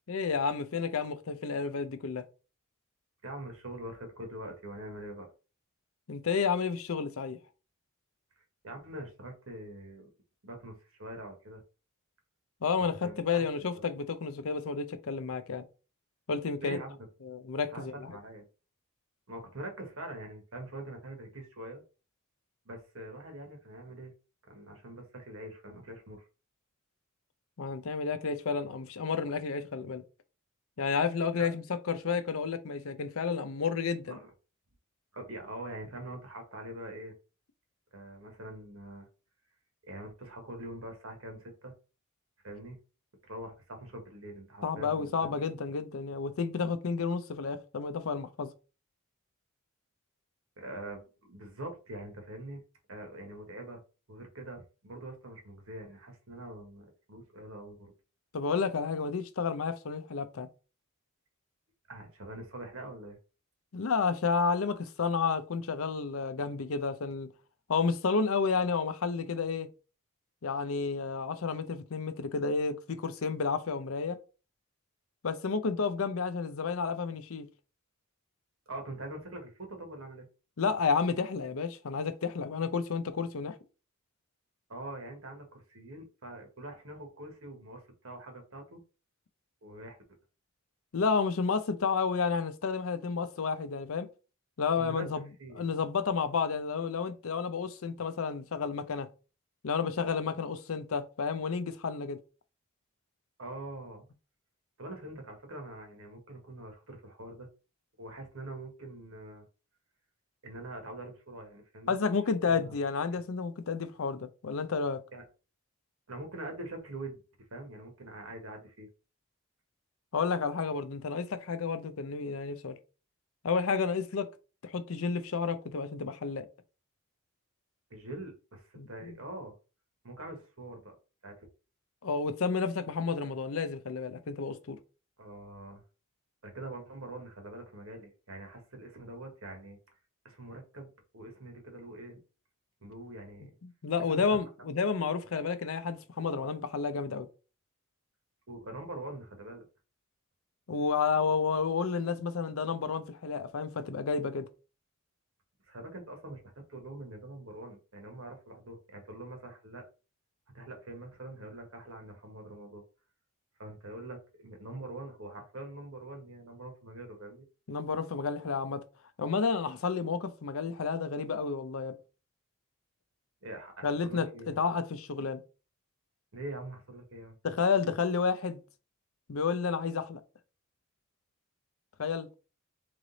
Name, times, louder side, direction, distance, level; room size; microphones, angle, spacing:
voice 1, 0.1-2.2 6.1-7.4 12.6-15.6 16.3-16.8 17.2-18.1 27.6-30.0 30.8-34.2 44.6-48.5 58.3-60.5 63.7-67.3 67.7-69.7 70.4-74.2 75.2-77.5 80.6-83.6 90.9-94.1 94.6-95.2 95.5-99.1 99.6-102.2 111.9-115.0 120.1-122.7 123.4-124.3 124.6-126.5 128.8-129.1 132.0-134.8 143.6-147.3 150.7-154.5 167.7-168.8 169.2-171.9 173.8-175.4 177.4-178.6 179.3-180.2 182.0-182.3, left 5 dB, 80° left, 0.6 m, -31 dB
voice 2, 3.2-5.3 8.4-10.1 10.4-11.6 13.0-13.5 13.7-13.8 16.6-17.1 17.7-18.5 19.3-21.8 22.6-24.1 24.5-26.3 31.4-31.5 34.1-34.3 35.1-37.1 37.9-39.1 39.8-41.7 42.4-42.8 43.2-45.3 50.6-52.6 52.9-53.8 54.1-57.9 61.9-63.2 78.7-80.3 84.7-88.8 89.6-90.0 94.8-95.7 103.4-104.0 104.8-107.5 108.0-109.4 110.4-111.9 112.5-112.8 113.1-113.2 115.1-115.2 116.1-117.2 117.5-118.9 127.9-129.6 130.0-131.0 131.2-131.5 135.2-135.8 136.4-139.8 140.2-142.2 142.8-143.5 144.0-144.4 148.5-149.6 155.7-159.8 160.5-162.8 163.6-167.4 173.4-174.6 176.3-177.3, right 1 dB, 80° right, 1.5 m, -44 dB
3.8 x 3.3 x 3.9 m
head